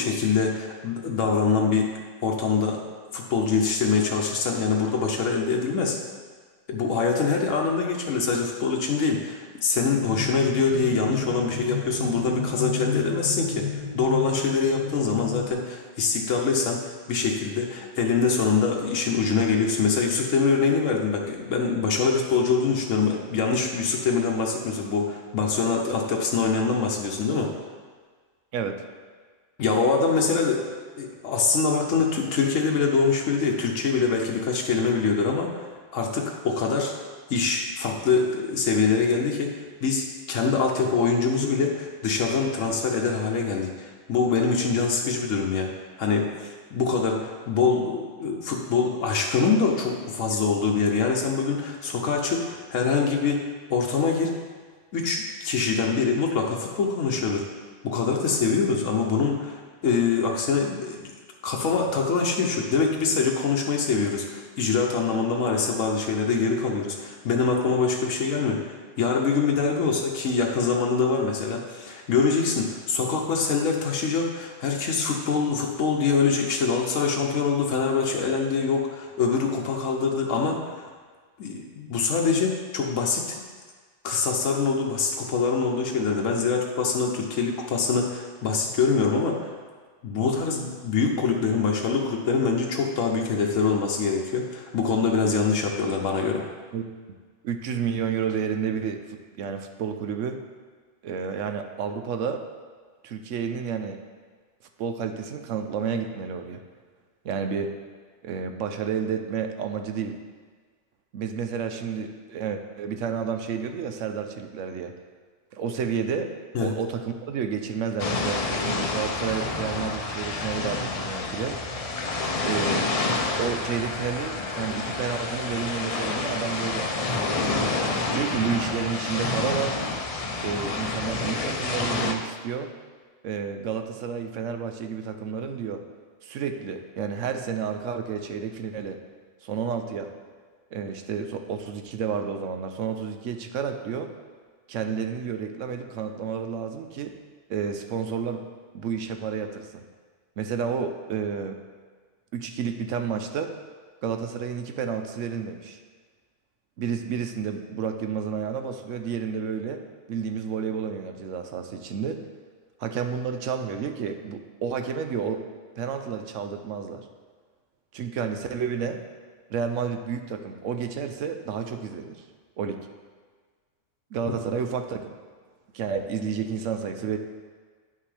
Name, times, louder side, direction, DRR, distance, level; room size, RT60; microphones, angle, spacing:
voice 1, 0.0-1.9 2.2-2.8 3.1-6.0 6.7-13.7 13.9-27.5 29.6-30.7 31.0-35.7 35.9-36.9 37.3-39.5 39.8-45.7 46.0-53.4 53.7-54.3 54.9-57.4 57.8-61.1 61.4-80.9 81.4-83.3 84.0-89.3 90.0-96.4 116.5-116.7 174.3-174.4, left 5 dB, 90° left, 0 dB, 1.1 m, -24 dB
sound 1, 9.8-15.5, left 6 dB, 25° right, 1.5 m, -31 dB
voice 2, 28.5-28.8 96.7-96.9 97.4-100.4 101.0-102.4 103.0-104.0 104.8-106.6 107.2-107.7 108.2-110.2 111.1-114.9 115.5-116.3 116.6-121.6 122.4-122.9 123.4-127.5 128.1-129.7 130.4-132.7 133.2-135.8 136.2-139.0 139.4-140.1 140.7-144.1 144.7-147.1 147.5-148.4 148.7-149.8 150.4-151.6 152.3-153.5 154.0-155.8 156.8-159.8 160.1-162.2 162.8-165.4 165.8-167.1 167.9-169.0 169.5-172.2 172.6-172.9 174.1-175.1 175.7-177.2, right 6 dB, 85° right, 7 dB, 1.0 m, -30 dB
sound 2, 118.0-132.1, left 3 dB, 45° left, 0.5 m, -28 dB
9.2 x 5.6 x 3.3 m, 1.5 s
omnidirectional pair, 1.3 m